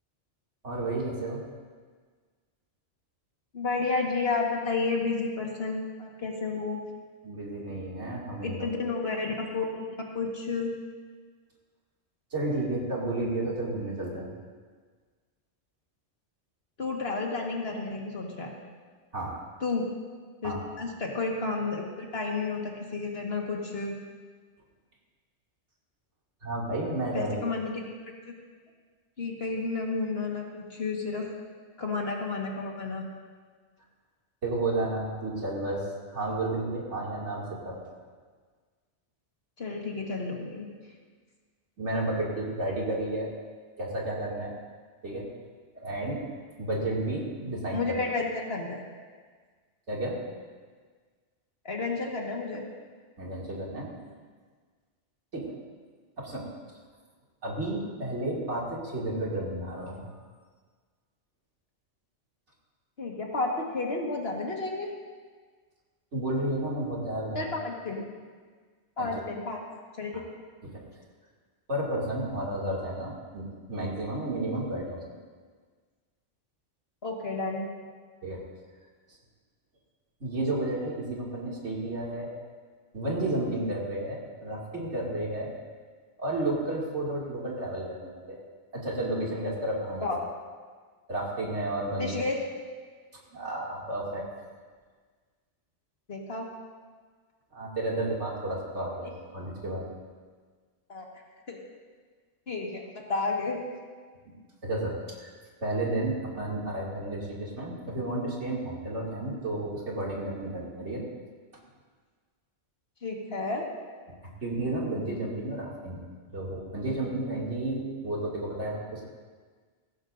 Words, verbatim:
और वही कैसे हो? बढ़िया जी। आप बताइए, बिजी पर्सन आप कैसे हो? बिजी नहीं है हम इतने एकदम। दिन हो गए ना, फोन ना कुछ। चल ठीक है, इतना बोल ही दिया तो चल घूमने चलते हैं। तू ट्रैवल प्लानिंग करने की सोच रहा है? हाँ। तू हाँ। जिसके पास कोई काम टाइम नहीं होता किसी के लिए ना कुछ। हाँ भाई मैं पैसे ट्रैवल। कमाने की पड़ी हो तुझे कि कहीं ना घूमना ना कुछ, सिर्फ कमाना कमाना कमाना। देखो बोला ना तू चल बस। हाँ बोल के तुझे हाँ या ना से तब। चल ठीक है, चल लूंगी। मैंने बकेट लिस्ट रेडी करी है। कैसा क्या करना है। ठीक है। एंड बजट भी डिसाइड मुझे कर लिया। एडवेंचर करना है। क्या क्या? एडवेंचर करना है मुझे। एडवेंचर करना है। ठीक है। अब सुन। अभी पहले पाँच से छह दिन का ट्रिप बना रहा हूँ। ठीक है, पाँच से छह दिन बहुत ज्यादा नहीं हो जाएंगे? तू बोल रही है ना मैं बहुत ज्यादा चल बना रहा हूँ। पाँच दिन। पाँच अच्छा। दिन पाँच। चल हाँ, ठीक। ठीक है। पर पर्सन बारह हजार जाएगा। Maximum minimum twelve thousand. Okay done. ठीक है। ये जो बजट है इसी में अपन ने स्टे किया है। बंजी जंपिंग कर रहे हैं। राफ्टिंग कर रहे हैं। और लोकल फूड और लोकल ट्रैवल करने वाले हैं। अच्छा चल लोकेशन गेस कर अब कहाँ जा वाह। सकते हैं। राफ्टिंग है और बंजी जंप। ऋषिकेश। हाँ परफेक्ट। देखा। हाँ तेरे अंदर दिमाग थोड़ा सा तो आ गया कॉलेज के बाद। हाँ। ठीक है, बता आगे। अच्छा सर। पहले दिन अपन अराइव करेंगे ऋषिकेश में। If you want to stay in hotel और कैंप तो उसके अकॉर्डिंगली अपन करेंगे, ठीक है। ठीक है। एक्टिविटीज में बंजी जंपिंग और राफ्टिंग। जो बंजी जंपिंग रहेगी वो तो तेको पता है, उसके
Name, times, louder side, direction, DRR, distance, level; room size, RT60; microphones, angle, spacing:
voice 1, 0.6-1.4 7.2-8.7 12.3-14.3 19.1-19.4 20.4-20.6 26.4-27.3 34.4-35.8 36.1-37.8 41.8-43.3 43.8-44.5 45.0-45.3 45.7-46.2 46.6-47.8 49.9-50.2 53.2-54.0 55.3-55.5 56.2-56.5 57.4-60.1 66.1-67.4 69.0-69.1 70.6-70.8 71.7-75.0 78.2-78.4 80.2-82.3 82.9-85.5 86.2-88.4 88.7-90.1 91.1-92.2 93.3-94.2 97.5-99.9 104.6-104.9 105.2-105.3 105.6-111.0 114.4-116.0 116.3-119.1, right 2 dB, 70° right, -4 dB, 2.8 m, -32 dB
voice 2, 3.5-6.8 8.4-10.7 16.8-18.5 19.6-19.9 20.4-24.0 27.1-27.8 28.3-28.4 29.2-31.3 31.8-33.1 39.6-40.7 47.7-48.8 51.7-52.6 63.0-64.9 67.3-68.0 69.0-69.6 70.0-70.1 77.0-77.7 90.0-90.2 92.0-92.4 96.1-96.5 100.9-101.1 101.5-101.6 102.5-103.6 113.0-113.7, left 3 dB, 55° left, -1 dB, 1.8 m, -31 dB
18.5 x 16.0 x 2.6 m, 1.5 s
omnidirectional pair, 1.2 m